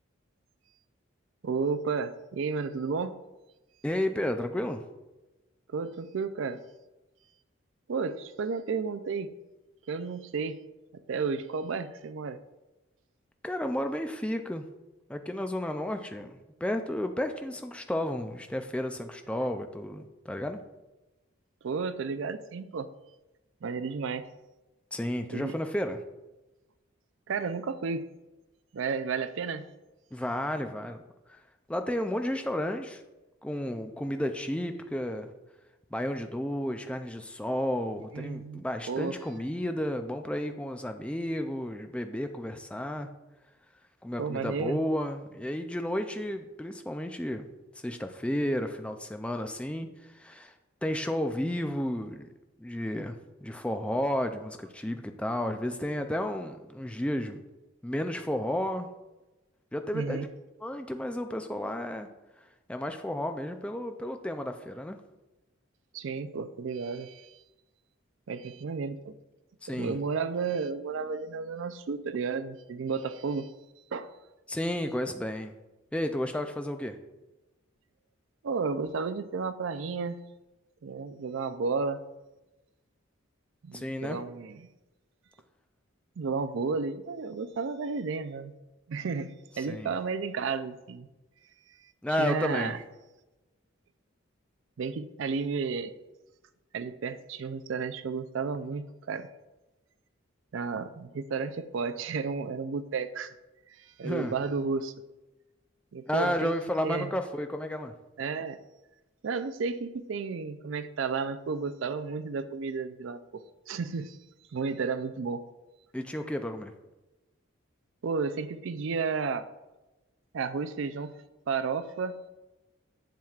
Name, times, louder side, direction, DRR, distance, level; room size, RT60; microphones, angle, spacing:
voice 1, 1.4-3.2 5.7-6.6 7.9-9.3 9.9-10.6 10.9-12.4 21.6-22.9 23.6-24.3 25.3-25.5 27.3-28.1 28.7-29.7 38.1-39.2 44.2-44.8 59.9-60.3 65.9-67.4 68.3-69.1 69.7-73.5 73.9-74.1 78.4-80.2 80.8-82.0 83.6-84.7 86.2-88.5 88.9-91.1 91.8-91.9 92.2-92.8 94.8-95.9 96.7-99.3 100.5-103.3 103.7-104.9 105.9-106.5 106.8-107.1 108.2-108.6 109.2-114.2 114.5-115.4 118.0-119.5 120.3-121.1 121.5-122.2, right 5 dB, 65° right, 12 dB, 0.4 m, -32 dB
voice 2, 3.8-4.8 13.4-14.7 15.1-20.6 24.9-26.0 30.1-31.0 31.3-31.4 31.7-33.0 33.4-35.3 35.9-43.1 44.0-47.5 47.8-50.5 50.8-52.3 52.6-57.4 57.8-58.9 59.7-60.3 60.6-62.1 62.7-65.0 69.6-70.0 74.5-75.5 75.9-77.0 83.7-84.2 89.6-89.9 92.0-92.7 104.0-104.3 106.1-107.9 115.9-116.7, left 1 dB, 5° left, 6 dB, 0.3 m, -32 dB
7.5 x 7.0 x 2.4 m, 1.1 s
head